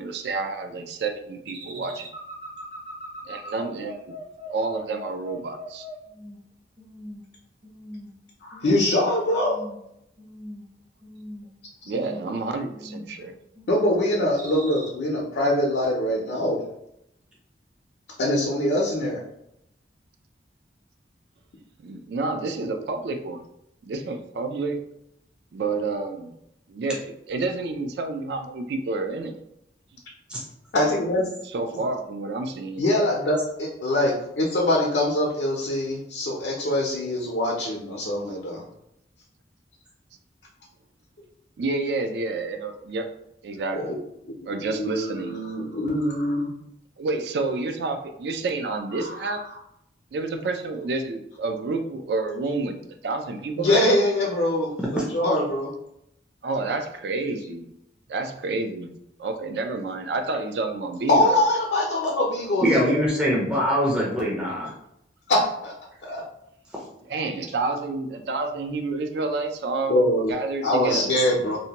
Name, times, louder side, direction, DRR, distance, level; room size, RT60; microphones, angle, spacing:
voice 1, 0.0-2.1 3.3-4.0 4.5-5.9 11.9-13.3 21.8-23.4 23.8-24.8 25.5-26.3 26.7-27.0 27.3-29.4 29.9-30.0 31.5-32.8 41.6-43.1 43.4-44.0 44.4-45.4 47.0-49.4 50.1-54.0 56.4-57.7 58.1-58.9 59.2-61.3 67.1-71.2, right 3 dB, 70° right, 6 dB, 0.3 m, -29 dB
sound 1, 1.5-6.4 6.8-7.2 7.6-8.1 8.5-8.9 9.3-9.8 10.2-10.7 11.0-11.5 11.8-12.3 12.7-13.2 13.5-14.0 14.4-14.9, equal, 35° right, 0.7 m, -40 dB
voice 2, 8.4-9.5 13.7-16.6 18.2-19.2 30.7-31.3 32.8-38.6 43.7-44.0 44.4-46.5 49.0-49.1 53.6-55.7 61.1-63.0 65.3-65.7 66.0-66.2 69.9-70.4 70.6-71.6, left 1 dB, 75° left, -3 dB, 0.5 m, -23 dB
voice 3, 62.6-64.7, equal, 5° right, -5 dB, 0.4 m, -23 dB
2.7 x 2.1 x 2.8 m, 0.78 s
head